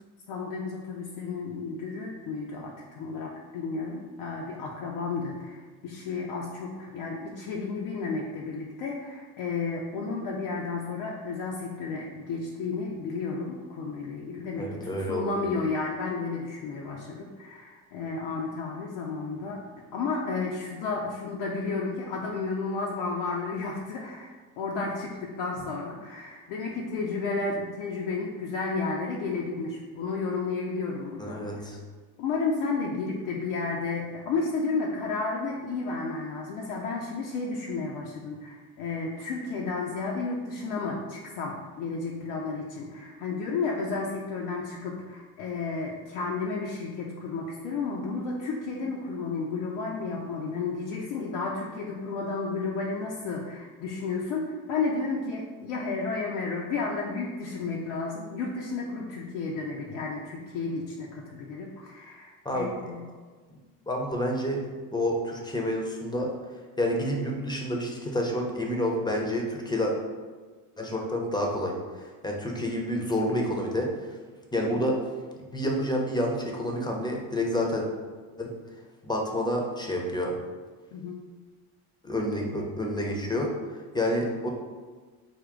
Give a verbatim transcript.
Samdeniz otobüslerinin müdürü müydü artık tam olarak bilmiyorum. Ee, bir akrabamdı. İşi az çok yani içeriğini bilmemekle birlikte e, onun da bir yerden sonra özel sektöre geçtiğini biliyorum konuyla ilgili. Demek evet, ki tutulamıyor yani. Ben öyle düşünmeye başladım. E, Ahmet abi zamanında. Ama e, şu da, şunu da biliyorum ki adam inanılmaz mal varlığı yaptı. Oradan çıktıktan sonra. Demek ki tecrübeler, tecrübenin güzel yerlere gelebilmiş. Bunu yorumlayabiliyorum burada. Evet. Umarım sen de girip de bir yerde, ama işte diyorum ya kararını iyi vermen lazım. Mesela ben şimdi şey düşünmeye başladım. Ee, Türkiye'den ziyade yurt dışına mı çıksam gelecek planlar için? Hani diyorum ya özel sektörden çıkıp e, kendime bir şirket kurmak istiyorum ama bunu da Türkiye'de mi kurmalıyım, global mi yapmalıyım? Hani diyeceksin ki daha Türkiye'de kurmadan globali nasıl düşünüyorsun? Ben de diyorum ki ya hero ya mero bir anda büyük düşünmek lazım. Yurt dışında kurup Türkiye'ye dönebilir. Yani Türkiye'yi de içine katabilirim. Abi, abla bence o Türkiye mevzusunda yani gidip yurt dışında bir şirket açmak emin ol bence Türkiye'de açmaktan daha kolay. Yani Türkiye gibi bir zorlu ekonomide yani burada bir yapacağım bir yanlış ekonomik hamle direkt zaten batmada şey yapıyor. Hı hı. Önüne, önüne geçiyor. Yani o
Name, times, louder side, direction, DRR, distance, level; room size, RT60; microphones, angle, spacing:
voice 1, 0.3-19.6 19.9-31.7 32.2-63.0 80.9-81.2, left 4 dB, 70° left, -2 dB, 0.6 m, -32 dB
voice 2, 14.6-15.5 31.2-31.8 62.4-62.7 63.9-64.6 64.9-66.3 66.8-69.9 70.8-71.7 72.2-73.9 74.5-75.0 75.5-77.9 78.4-78.5 79.0-80.3 82.0-83.5 83.9-84.5, left 1 dB, 10° left, 0 dB, 0.6 m, -28 dB
3.5 x 2.2 x 3.6 m, 1.4 s
hypercardioid pair, 70°, 45 cm